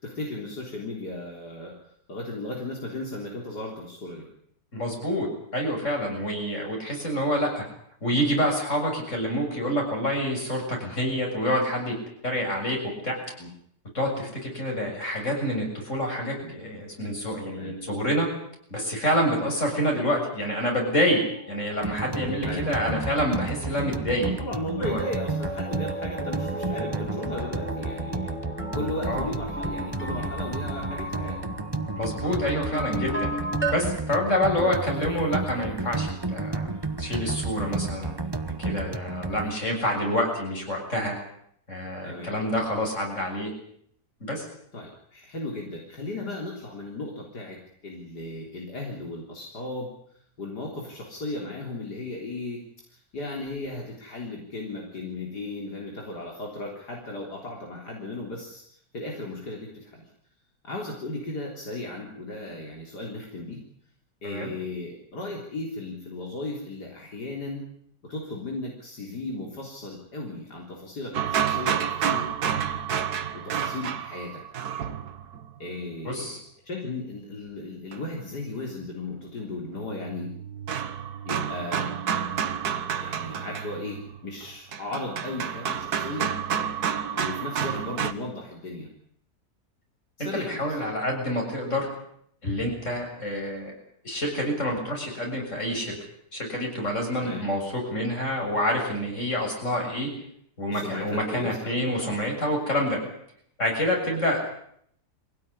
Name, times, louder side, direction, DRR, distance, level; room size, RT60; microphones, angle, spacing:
voice 1, 0.0-4.3 13.4-13.5 16.4-16.5 17.6-17.7 19.4-19.5 22.4-22.6 24.2-28.3 28.7-31.4 33.2-33.4 34.6-34.8 36.6-36.8 42.0-42.3 44.7-47.6 47.8-49.9 50.4-52.6 52.9-58.6 58.9-60.0 60.6-63.6 64.2-67.6 68.0-72.9 73.3-74.4 75.6-76.3 76.7-80.3 81.2-81.9 83.0-86.3 87.1-88.9 90.2-90.7 97.2-97.4 100.7-102.2 104.1-104.3, left 2 dB, 75° left, -1 dB, 4.2 m, -36 dB
voice 2, 4.7-7.6 8.0-12.0 12.2-13.1 13.9-18.3 18.7-24.3 24.8-25.0 29.1-29.2 32.0-33.3 33.7-36.7 37.0-38.2 38.6-41.2 41.7-43.5 44.2-44.5 64.2-64.5 76.0-76.4 87.7-87.8 90.3-91.9 92.4-93.7 94.0-96.0 96.3-100.1 100.6-103.0 103.6-104.4, equal, 45° left, 1 dB, 7.6 m, -27 dB
sound 1, 21.2-24.8 25.0-33.7, equal, 5° left, 3.4 m, -35 dB
sound 2, 21.8-39.5, right 3 dB, 20° right, 0.7 m, -32 dB
sound 3, 71.1-75.5 77.9-78.0 79.8-88.1, right 8 dB, 70° right, 1.8 m, -30 dB
23.5 x 17.0 x 9.9 m, 0.70 s
omnidirectional pair, 1.8 m